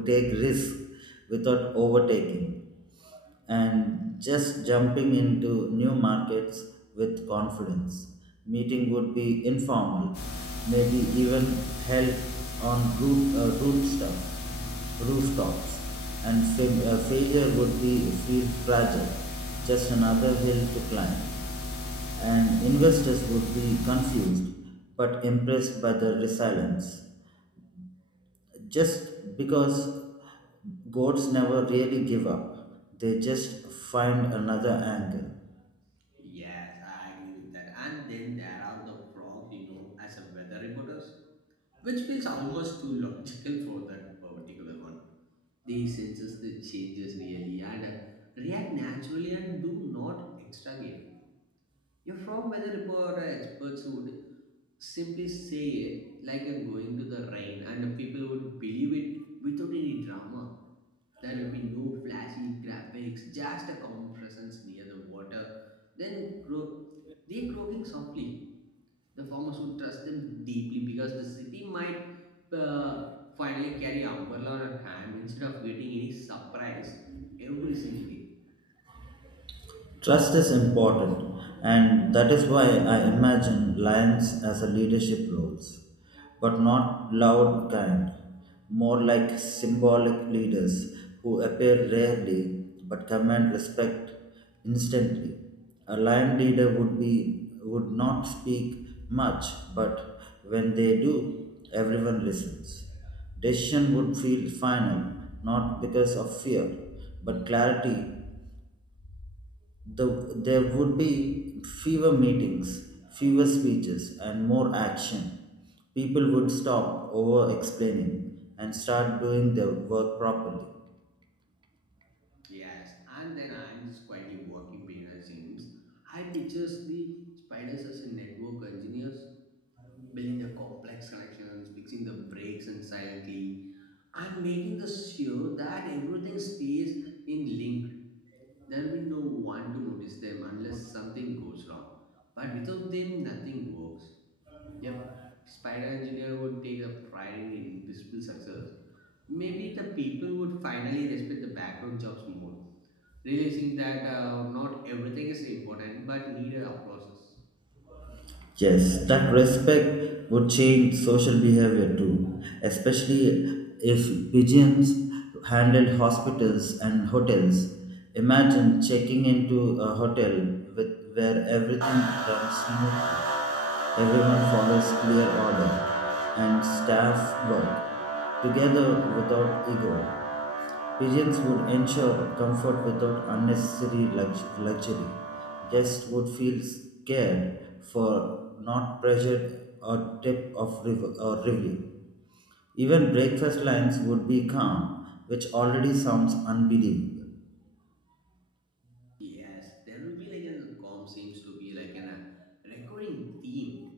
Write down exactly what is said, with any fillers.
take risks without overtaking and just jumping into new markets with confidence. Meeting would be informal, maybe even held on roof, uh, roof stuff, rooftops, and fa- uh, failure would be feel fragile, just another hill to climb. And investors would be confused but impressed by the resilience. Just because goats never really give up, they just find another angle. Yes, I agree with that. And then there are the frogs, you know, as a weather reporters, which feels almost too logical for that particular one. They senses the changes really and uh, react naturally and do not extragate. Your frog weather reporter experts would simply say it like a going to the rain and people would believe it without any drama. There will be no flashy graphics, just a calm presence near the water. Then cro- they croaking softly. The farmers would trust them deeply because the city might uh, finally carry umbrella on a hand instead of getting any surprise every single day. Trust is important, and that is why I imagine lions as a leadership roles, but not loud kind, more like symbolic leaders who appear rarely but command respect instantly. A lion leader would be would not speak much, but when they do, everyone listens. Decision would feel final, not because of fear, but clarity the, there would be fewer meetings, fewer speeches, and more action. People would stop over explaining and start doing their work properly. Yes, and then I'm just quietly walking behind the scenes. I pictures the spiders as a network engineers building the complex connections, fixing the breaks and silently, and making the sure that everything stays in linked. There will be no one to notice them unless something goes wrong. But without them, nothing works. A spider engineer would take a pride in invisible success. Maybe the people would finally respect the background jobs more, realizing that uh, not everything is important but needed applauses. Yes, that respect would change social behavior too, especially if pigeons handled hospitals and hotels. Imagine checking into a hotel with, where everything runs smoothly. Everyone follows clear order and staff work together without ego. Pigeons would ensure comfort without unnecessary lux- luxury. Guests would feel scared for not pressured or tip of river or review. Even breakfast lines would be calm, which already sounds unbelievable. Yes, there will be like an calm seems to be like an, a recurring theme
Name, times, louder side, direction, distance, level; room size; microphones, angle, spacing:
voice 1, 0.0-2.6 3.1-3.2 3.5-6.6 7.0-8.1 8.5-14.3 15.0-15.8 16.2-19.2 19.6-21.3 22.2-24.5 25.0-27.0 27.8-27.9 28.5-30.4 30.6-32.6 33.0-35.3 77.2-77.3 79.0-79.1 79.7-85.8 86.1-88.1 88.7-94.1 94.6-95.4 95.9-98.8 99.1-102.8 103.4-106.8 107.2-108.2 109.9-112.8 113.1-115.3 116.0-120.7 130.0-130.1 144.6-144.8 157.9-158.2 158.6-173.3 173.9-177.8 178.4-180.2 181.0-185.2 185.7-186.8 187.1-191.8 192.8-197.3, right 2 dB, 20° right, 0.6 m, -25 dB
sound 1, 10.1-24.3, left 2 dB, 45° left, 2.2 m, -35 dB
voice 2, 36.2-41.1 41.8-45.0 45.6-48.0 48.4-50.2 50.5-51.0 52.1-54.2 54.8-59.1 59.4-60.5 61.2-65.5 66.0-66.7 67.3-68.3 69.1-72.0 72.5-73.0 73.4-76.9 77.4-78.2 122.5-125.7 126.0-127.1 127.5-129.2 130.1-133.9 134.1-137.9 138.7-141.9 142.4-144.1 144.7-145.0 145.5-148.7 149.0-152.5 153.2-157.3 199.2-202.2 202.6-203.8, right 1 dB, 70° right, 2.3 m, -36 dB
sound 2, 98.3-112.8, left 1 dB, 60° left, 1.0 m, -46 dB
sound 3, 171.8-186.0, right 2 dB, 85° right, 2.0 m, -31 dB
11.5 x 5.3 x 7.1 m
head